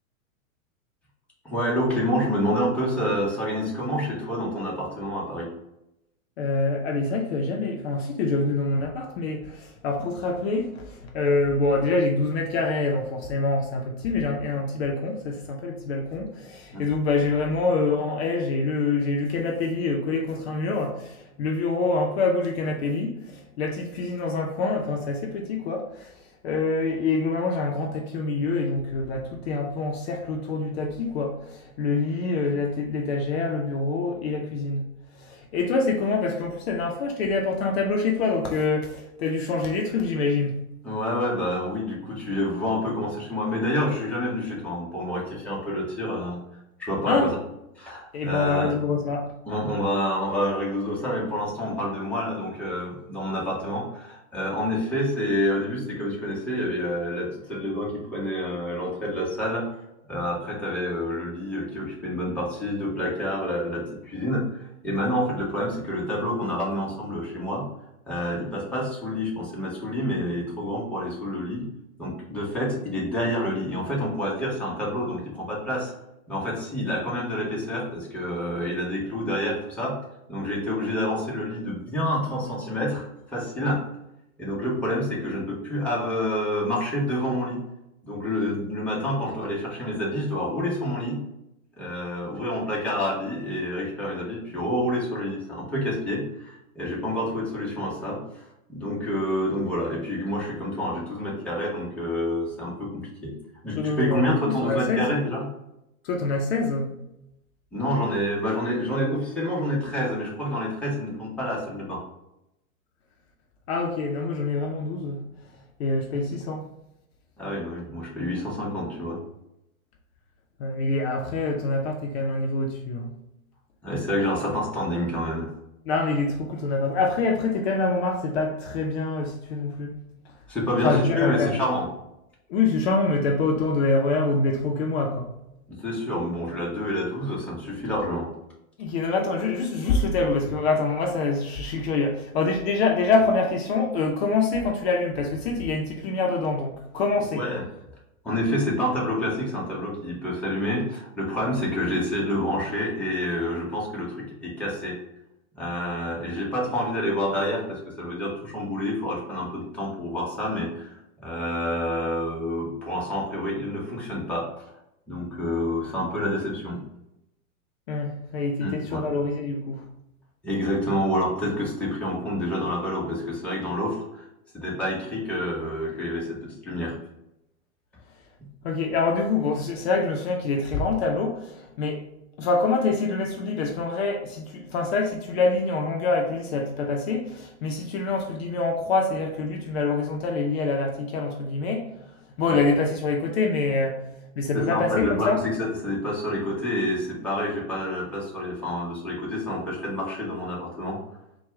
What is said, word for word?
Ouais, hello Clément, je me demandais un peu, ça s'organise comment chez toi dans ton appartement à Paris? Heu, ah mais c'est vrai que tu jamais enfin si, tu es déjà venu dans mon appart, mais alors pour te rappeler, heu, bon déjà j'ai que douze mètres carrés, donc forcément c'est un peu petit, mais j'ai un, et un petit balcon, ça c'est sympa les petits balcons. Et donc bah, j'ai vraiment euh, en haie, j'ai le, j'ai le canapé lit euh, collé contre un mur, le bureau un peu à gauche du canapé lit, la petite cuisine dans un coin, enfin c'est assez petit quoi. Euh, et globalement, j'ai un grand tapis au milieu et donc euh, bah, tout est un peu en cercle autour du tapis, quoi. Le lit, euh, la t- l'étagère, le bureau et la cuisine. Et toi, c'est comment? Parce qu'en plus, la dernière fois, je t'ai aidé à porter un tableau chez toi, donc euh, t'as dû changer des trucs, j'imagine. Ouais, ouais, bah oui, du coup, tu vois un peu comment c'est chez moi. Mais d'ailleurs, je suis jamais venu chez toi, hein, pour me rectifier un peu le tir, euh, je vois pas à quoi ça. Hein? Et ben, on va Euh, résoudre ça. on, on va, on va résoudre ça, mais pour l'instant, on parle de moi, là, donc euh, dans mon appartement. Euh, en effet, c'est au début, c'était comme tu connaissais, il y avait euh, la petite salle de bain qui prenait euh, l'entrée de la salle. Euh, après, tu avais le lit euh, qui occupait une bonne partie, deux placards, la, la petite cuisine. Et maintenant, en fait, le problème, c'est que le tableau qu'on a ramené ensemble chez moi, euh, il passe pas sous le lit. Je pensais le mettre sous le lit, mais il est trop grand pour aller sous le lit. Donc, de fait, il est derrière le lit. Et en fait, on pourrait se dire, c'est un tableau, donc il prend pas de place. Mais en fait, si, il a quand même de l'épaisseur parce que euh, il a des clous derrière, tout ça. Donc, j'ai été obligé d'avancer le lit de bien trente centimètres, facile. Et donc, le problème, c'est que je ne peux plus euh, marcher devant mon lit. Donc, le, le matin, quand je dois aller chercher mes habits, je dois rouler sur mon lit, euh, ouvrir mon placard à habits et récupérer mes habits, puis rouler sur le lit. C'est un peu casse-pied. Et j'ai pas encore trouvé de solution à ça. Donc, euh, donc voilà. Et puis, moi, je suis comme toi, hein, j'ai douze mètres carrés, donc euh, c'est un peu compliqué. Tu, tu payes Euh, combien, toi, ton T'en douze as mètres carrés seize. déjà? Toi, t'en as seize. Non, j'en ai, bah, j'en ai, j'en ai, officiellement, j'en ai treize, mais je crois que dans les treize, ils ne comptent pas la salle de bain. Ah ok, non, moi j'en ai vraiment douze. Et euh, je paye six cents. Ah oui, bah oui, moi je paye huit cent cinquante, tu vois. Ouais, mais après, ton appart est quand même un niveau au-dessus, hein. Ouais, c'est vrai que j'ai un certain standing quand même. Non, mais il est trop cool ton appart. Après, après t'es quand même à Montmartre, c'est pas très bien euh, situé non plus. C'est pas bien Enfin, je situé, dirais mais c'est pas. charmant. Oui, c'est charmant, mais t'as pas autant de R E R ou de métro que moi, quoi. C'est sûr, mais bon, j'ai la deux et la douze, ça me suffit largement. Ok, non, attends, ju- juste, juste le tableau, parce que attends, moi ça, je je suis curieux. Alors dé- déjà, déjà première question, euh, comment c'est quand tu l'allumes? Parce que tu sais, il y a une petite lumière dedans, donc comment c'est? Ouais. En effet, c'est pas un tableau classique, c'est un tableau qui peut s'allumer. Le problème, c'est que j'ai essayé de le brancher et euh, je pense que le truc est cassé. Euh, et j'ai pas trop envie d'aller voir derrière parce que ça veut dire tout chambouler. Il faudra que je prenne un peu de temps pour voir ça, mais euh, pour l'instant, a priori, il ne fonctionne pas. Donc, euh, c'est un peu la déception. Hum, elle était Hmm, peut-être ouais. survalorisée du coup. Exactement. Ou alors peut-être que c'était pris en compte déjà dans la valo, parce que c'est vrai que dans l'offre, c'était pas écrit que, euh, qu'il y avait cette petite lumière. Ok, alors du coup, bon, c'est c'est vrai que je me souviens qu'il est très grand le tableau, mais enfin, comment t'as essayé de le mettre sous le lit? Parce qu'en vrai, si tu, enfin, c'est vrai que si tu l'alignes en longueur avec le lit, ça va peut-être pas passer, mais si tu le mets entre guillemets en croix, c'est-à-dire que lui, tu le mets à l'horizontale et le lit à la verticale, entre guillemets, bon, il a dépassé sur les côtés, mais, euh, mais ça C'est peut pas ça, en fait. passer Le comme problème, c'est que ça, ça dépasse sur les côtés et c'est pareil, j'ai pas la place sur les, enfin, sur les côtés, ça m'empêcherait de marcher dans mon appartement.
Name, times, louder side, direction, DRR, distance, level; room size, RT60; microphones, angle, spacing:
voice 1, 1.4-5.5 16.7-16.8 40.8-46.4 46.8-47.3 47.8-48.7 49.4-59.6 60.1-67.7 68.1-71.7 72.0-75.9 76.3-80.0 80.3-83.8 84.4-87.6 88.0-91.2 91.8-103.3 103.6-105.4 107.7-112.0 117.4-119.2 123.8-125.5 130.5-131.9 135.7-138.3 147.4-147.6 148.2-155.0 155.6-164.5 165.1-166.8 168.6-169.1 170.4-174.3 174.5-176.9 192.5-192.6 194.5-201.0, left 1 dB, 5° left, -5 dB, 0.8 m, -28 dB
voice 2, 6.4-26.1 26.4-34.8 35.2-40.6 47.1-47.3 48.1-49.3 103.8-105.2 106.0-106.9 113.7-115.2 115.8-116.6 120.6-123.1 125.9-130.0 130.8-131.5 132.5-135.3 138.8-147.4 167.9-169.8 178.6-182.0 182.4-191.9 192.4-194.0 194.4-195.4, left 3 dB, 45° left, 1 dB, 0.6 m, -25 dB
4.3 x 2.3 x 3.3 m, 0.85 s
hypercardioid pair, 125°, 43 cm